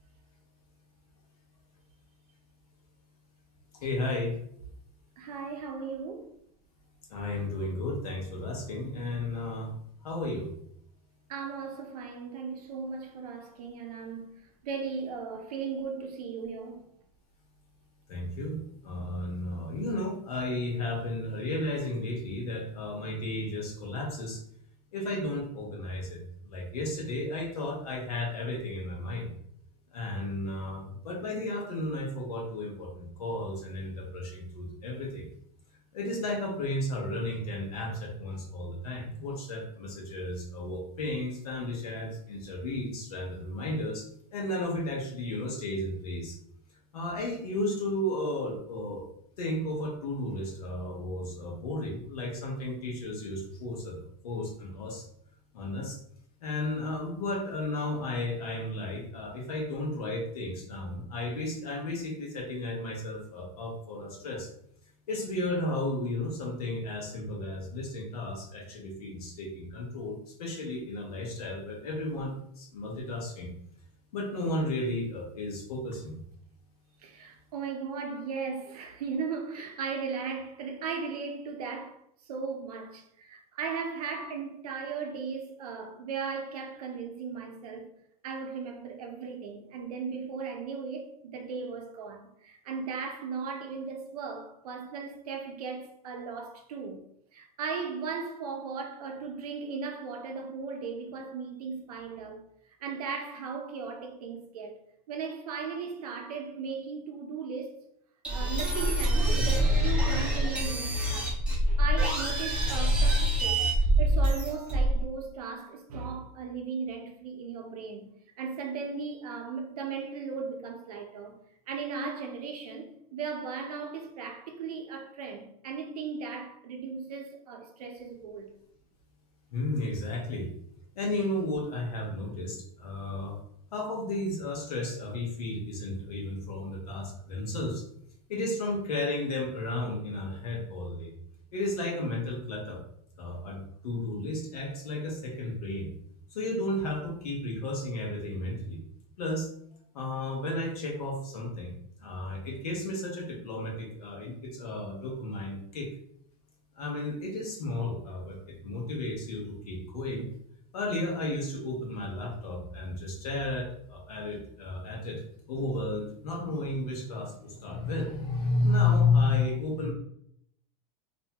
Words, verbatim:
Hey, hi. Hi, how are you? I'm doing good. Thanks for asking. And uh, how are you? I'm also fine. Thank you so much for asking, and I'm really uh, feeling good to see you here. Thank you. Uh, and, uh, you know, I have been realizing lately that uh, my day just collapses if I don't organize it. Like yesterday, I thought I had everything in my mind, and uh, but by the afternoon, I forgot two important calls and ended up rushing through everything. It is like our brains are running ten apps at once all the time. WhatsApp messages, uh, work pings, family chats, Insta reads, random reminders, and none of it actually, you know, stays in place. Uh, I used to uh, uh, think of a to-do list uh, was uh, boring, like something teachers used to force uh, force on us, on us. And uh, but uh, now I I am like uh, if I don't write things down, I bas- I'm basically setting uh, myself uh, up for a stress. It's weird how you know something as simple as listing tasks actually feels taking control, especially in a lifestyle where everyone's multitasking, but no one really uh, is focusing. Oh my God, yes. You know, I relate. I relate to that so much. I have had entire days uh, where I kept convincing myself I would remember everything, and then before I knew it, the day was gone. And that's not even just work. Personal stuff gets uh, lost too. I once forgot uh, to drink enough water the whole day because meetings piled up, and that's how chaotic things get. When I finally started making to do lists, uh, nothing fancy, just few familiar notes, I noticed a subtle shift. It's almost like those tasks stop uh, living rent free in your brain, and suddenly um, the mental load becomes lighter. And in our generation, where burnout is practically a trend, anything that reduces uh, stress is gold. Hmm, exactly. And you know what I have noticed? Uh, half of these uh, stress uh, we feel isn't even from the task themselves. It is from carrying them around in our head all day. It is like a mental clutter. Uh, a to-do list acts like a second brain, so you don't have to keep rehearsing everything mentally. Plus, uh, when I check off something, uh, it gives me such a diplomatic. Uh, it- it's a dopamine kick. I mean, it is small, uh, but it motivates you to keep going. Earlier, I used to open my laptop and just stare at, uh, at it, uh, at it, overwhelmed, not knowing which task to start with. Now, I open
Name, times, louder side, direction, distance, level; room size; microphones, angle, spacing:
voice 1, 3.7-4.4 7.1-9.7 10.0-10.5 18.1-24.4 24.9-29.3 29.9-35.3 35.9-46.4 46.9-49.1 49.4-55.0 55.5-56.0 56.4-64.5 65.1-73.5 74.1-76.2 129.5-130.5 130.9-133.4 133.7-137.8 138.3-141.1 141.5-142.8 143.2-145.9 146.3-148.8 149.2-149.5 149.9-155.9 156.8-160.3 160.7-165.2 165.5-169.9, left 2 dB, 90° left, 0.9 m, -33 dB
voice 2, 5.2-6.3 11.3-16.9 77.0-87.9 88.2-97.0 97.3-102.5 102.8-104.8 105.1-107.8 108.3-111.3 111.6-113.6 114.0-121.4 121.7-128.5, right 5 dB, 85° right, 0.6 m, -37 dB
sound 1, 108.2-115.0, right 1 dB, 5° right, 0.8 m, -25 dB
2.6 x 2.1 x 2.8 m
supercardioid pair, 120°, 19 cm